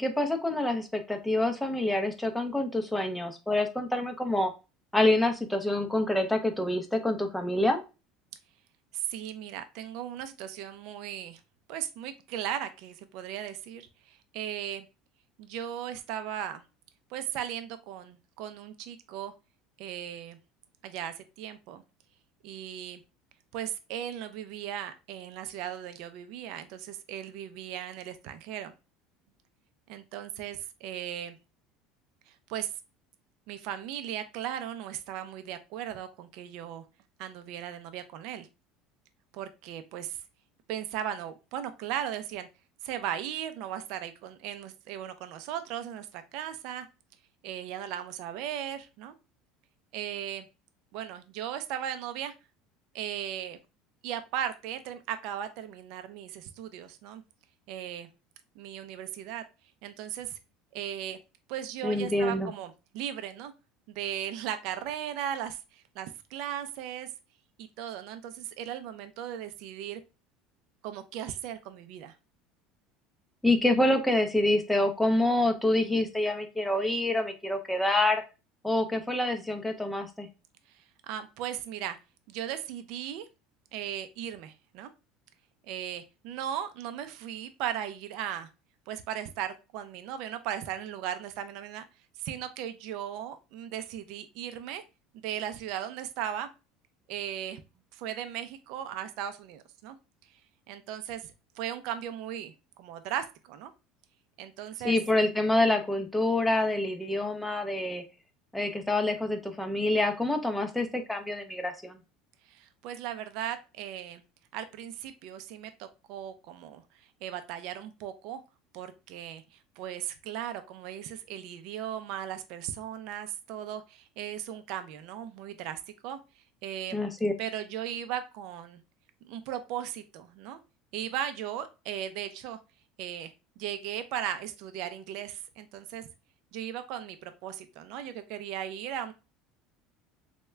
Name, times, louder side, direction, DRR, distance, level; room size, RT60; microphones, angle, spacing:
voice 1, 0.0-4.5 4.9-7.8 61.8-62.5 73.4-78.2 78.6-80.3 104.8-108.0 108.5-112.0 126.9-127.3, left 1 dB, 5° left, 5 dB, 0.5 m, -27 dB
voice 2, 8.9-11.4 11.7-14.9 15.4-16.6 17.1-19.3 19.8-20.4 20.8-21.8 22.4-23.0 23.5-28.7 29.9-31.4 32.3-32.7 33.5-36.8 37.2-38.5 39.3-40.2 40.7-42.5 42.8-46.9 47.4-49.1 49.9-50.5 50.9-52.3 52.9-53.6 54.0-57.2 57.7-58.1 58.6-59.4 59.8-60.4 60.7-61.2 61.5-63.5 63.9-67.1 67.6-70.0 70.8-72.2 80.7-82.0 82.3-83.3 83.7-84.9 85.7-88.5 88.9-91.8 92.2-94.8 95.2-96.5 97.1-97.6 97.9-100.0 100.7-103.7 104.4-105.0 112.5-114.2 114.5-118.4 118.7-126.2 126.6-127.0 127.4-128.8 129.3-130.6 130.9-132.6 133.0-136.1 136.5-139.1, right 10 dB, 60° right, 9 dB, 0.4 m, -37 dB
3.4 x 2.1 x 3.2 m, 0.29 s
cardioid pair, 150°, 0 cm